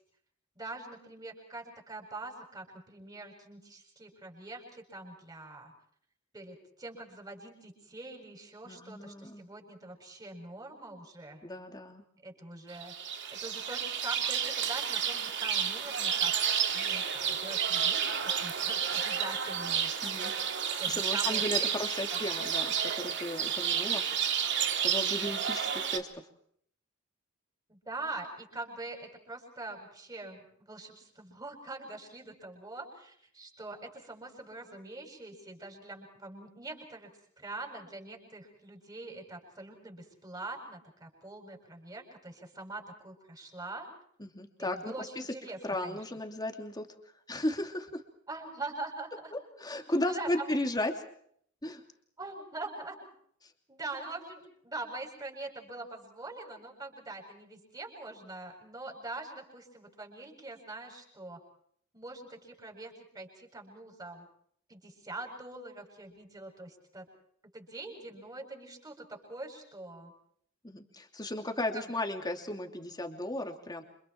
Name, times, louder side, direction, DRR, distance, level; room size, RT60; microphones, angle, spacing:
voice 1, 0.6-5.7 6.3-11.4 12.2-12.9 13.3-19.9 20.8-21.7 22.1-22.2 27.7-37.1 37.4-43.9 44.6-46.0 48.3-49.3 50.0-50.5 52.2-53.0 53.7-61.4 61.9-64.3 64.7-67.1 67.5-70.1 71.7-71.9, right 2 dB, 20° right, 2 dB, 7.6 m, -44 dB
voice 2, 8.6-9.5 11.4-12.0 20.0-20.3 20.9-24.1 24.8-26.2 44.2-45.3 45.6-46.9 47.3-48.0 49.3-51.0 51.6-51.8 70.6-73.8, left 1 dB, 20° left, 4 dB, 2.9 m, -35 dB
sound 1, 12.7-26.0, right 8 dB, 60° right, 2.6 m, -31 dB
30.0 x 27.5 x 4.6 m, 0.65 s
head